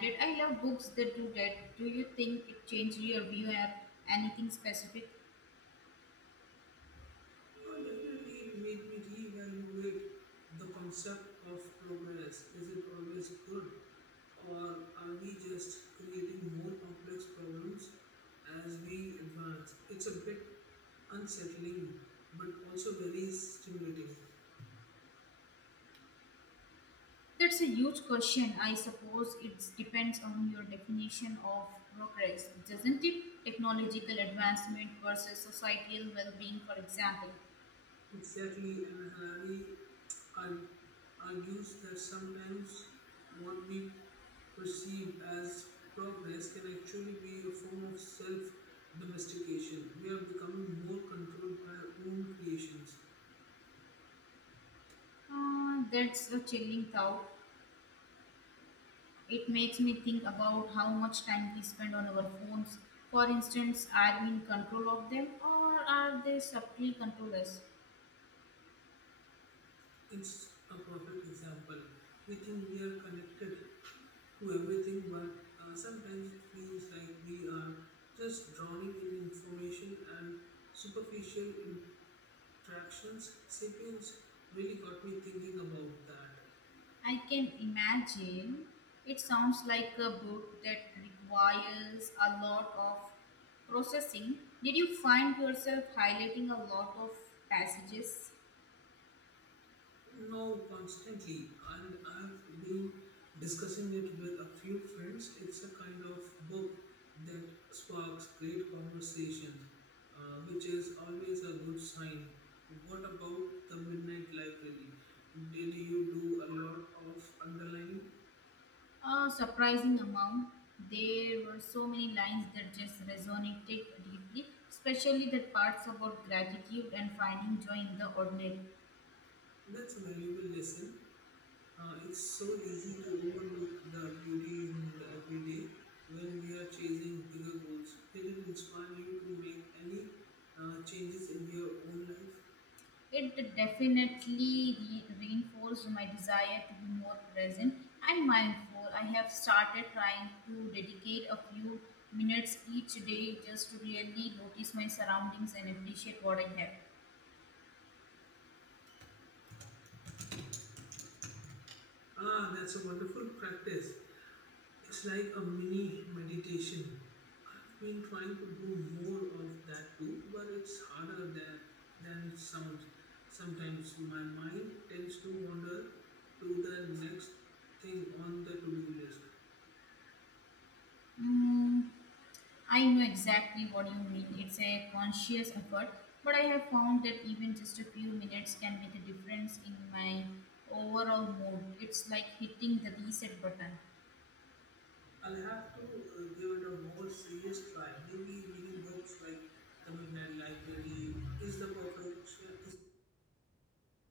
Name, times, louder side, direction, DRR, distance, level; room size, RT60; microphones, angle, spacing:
voice 1, 0.0-2.4 2.7-3.7 4.1-4.8 27.4-31.7 31.9-32.4 32.7-33.2 33.5-37.3 55.3-57.2 59.3-62.7 63.1-67.6 87.0-88.6 89.1-93.0 93.7-94.4 94.6-97.1 97.5-98.0 119.0-120.5 120.8-124.4 124.9-128.6 143.1-147.7 148.0-151.8 152.1-152.4 152.7-156.7 181.2-181.9 182.7-185.9 186.2-190.3 190.7-193.8, left 4 dB, 55° left, 6 dB, 1.8 m, -35 dB
voice 2, 7.5-10.0 10.5-13.7 14.4-17.9 18.4-20.5 21.1-22.0 22.3-24.2 38.1-39.7 40.3-40.6 41.2-42.9 43.3-43.9 44.6-45.6 46.0-53.0 70.1-74.0 74.4-77.8 78.1-80.4 80.7-81.8 82.6-84.1 84.5-86.3 100.1-103.0 103.3-106.7 107.2-109.6 110.1-112.3 112.7-118.1 119.9-120.0 129.7-130.9 131.8-135.7 136.1-140.1 140.6-142.3 158.9-159.0 159.5-159.7 160.1-161.5 162.2-164.5 164.8-166.9 167.5-171.6 172.0-175.9 176.4-177.3 177.8-179.3 195.2-199.4 199.8-202.7, equal, 65° right, 1 dB, 5.4 m, -44 dB
22.5 x 12.5 x 4.0 m, 0.76 s
head